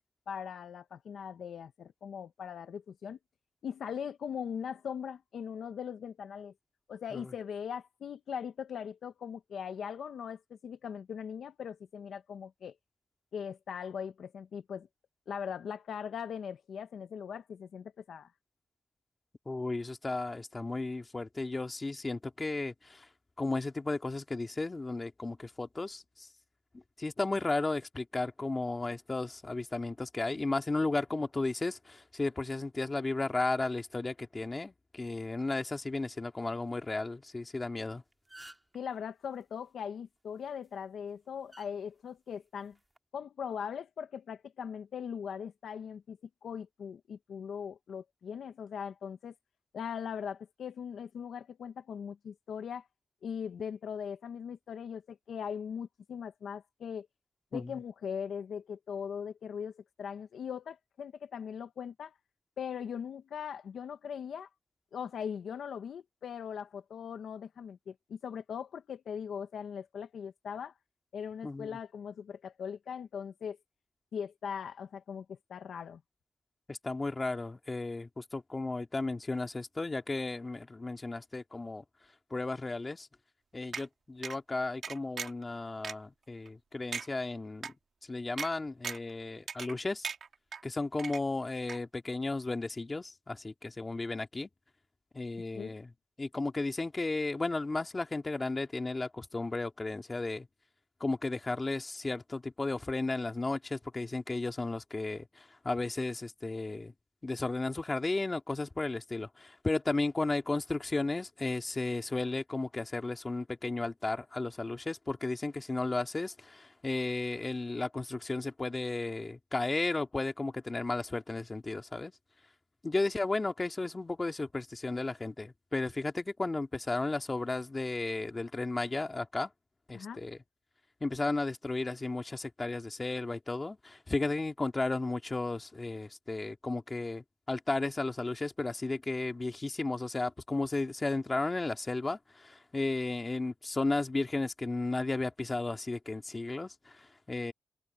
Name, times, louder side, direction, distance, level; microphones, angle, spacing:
voice 1, 0.3-3.2 3.6-6.5 6.9-12.7 13.3-14.9 15.3-18.3 38.7-42.8 43.1-49.3 49.7-52.9 53.2-57.1 57.5-62.1 62.6-64.5 64.9-70.7 71.1-73.6 74.1-76.0 95.5-95.7 129.9-130.2, left 7 dB, 90° left, 0.8 m, -40 dB
voice 2, 19.5-23.1 23.4-26.3 27.0-38.0 57.5-57.7 71.4-71.7 76.7-81.8 82.3-83.1 83.5-87.7 88.1-90.1 90.6-94.5 95.1-95.9 96.2-100.5 101.0-106.9 107.2-122.1 122.8-129.5 129.9-130.4 131.0-147.5, left 2 dB, 25° left, 2.2 m, -34 dB
sound 1, 37.8-37.9 38.1-38.8 40.4-40.7 41.5-41.7 42.7-43.0, right 1 dB, 15° right, 2.6 m, -51 dB
sound 2, 83.7-83.9 84.2-84.4 84.8-85.4 85.8-85.9 86.5-86.6 86.9-87.1 87.6-87.7 88.4-88.5 88.8-89.1 89.5-89.8 90.0-90.6 91.0-91.4 91.7-91.8, right 6 dB, 70° right, 2.5 m, -38 dB
cardioid pair, 95°, 0 cm